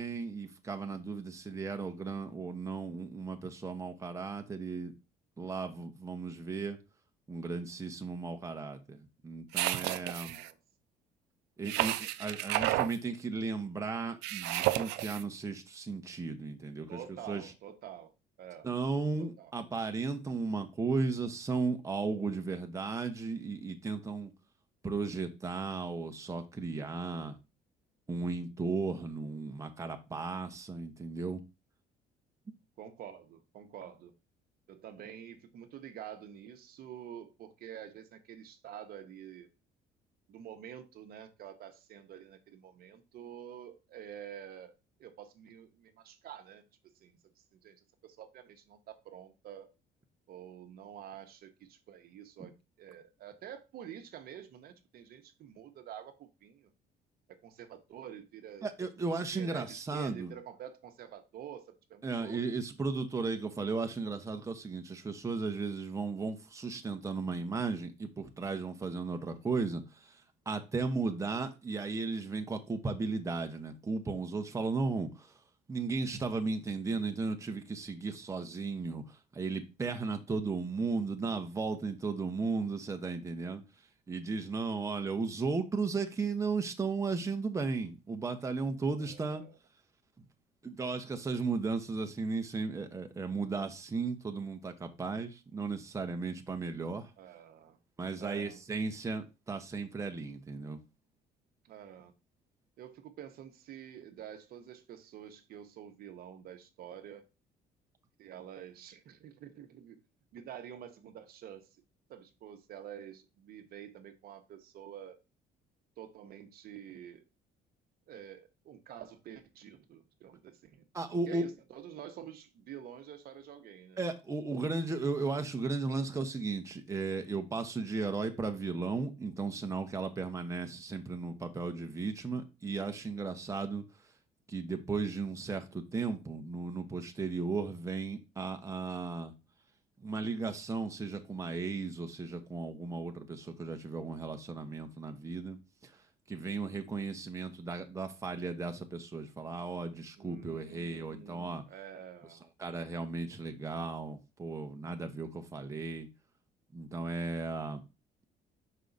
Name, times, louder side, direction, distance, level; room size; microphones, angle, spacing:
voice 1, 0.0-4.9 5.4-6.8 7.3-10.4 11.6-17.0 17.3-17.4 18.6-24.3 24.8-27.3 28.1-31.4 52.4-52.5 58.6-60.3 62.0-70.2 70.5-75.4 75.7-83.6 84.1-89.4 90.6-97.1 98.0-100.8 120.9-121.5 124.0-133.8 134.5-139.3 140.0-145.6 145.8-145.9 146.3-151.6 152.6-156.1 156.7-157.8, right 4 dB, 20° right, 0.9 m, -35 dB
sound 1, 9.5-10.5 11.7-12.9 14.2-15.2, right 17 dB, 85° right, 0.4 m, -31 dB
voice 2, 10.2-10.6 16.9-18.1 18.4-18.7 19.2-19.5 32.8-34.1 34.7-39.5 40.3-44.7 45.0-46.6 46.9-49.7 50.3-52.5 52.8-56.7 57.3-58.7 59.0-62.6 89.0-89.6 97.2-97.8 98.2-98.6 101.6-102.1 102.8-107.2 108.2-110.0 110.3-111.8 112.1-115.2 116.0-117.2 118.1-120.8 121.3-124.1 150.2-152.5, right 10 dB, 65° right, 1.0 m, -48 dB
5.5 x 4.9 x 4.0 m
cardioid pair, 110°, 17 cm